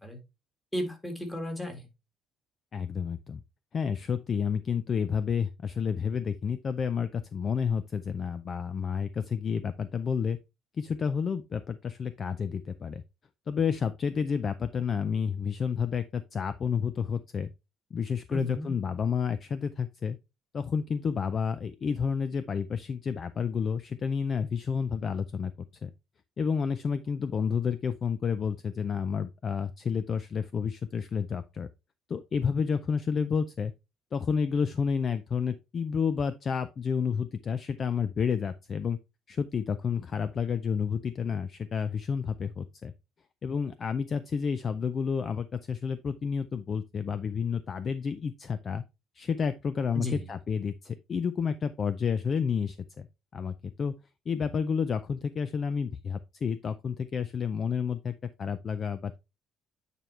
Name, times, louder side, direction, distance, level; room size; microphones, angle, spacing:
voice 1, 0.7-1.9 18.3-18.7 49.9-50.3, left 1 dB, 10° left, 1.8 m, -34 dB
voice 2, 2.7-3.4 3.7-10.4 10.8-13.0 13.5-17.5 17.9-20.2 20.5-25.5 25.8-25.9 26.4-31.7 32.1-33.7 34.1-39.0 39.3-42.9 43.4-48.8 49.1-53.1 53.3-53.9 54.3-59.2, left 6 dB, 30° left, 0.4 m, -30 dB
9.1 x 4.5 x 3.1 m
cardioid pair, 160°, 0 cm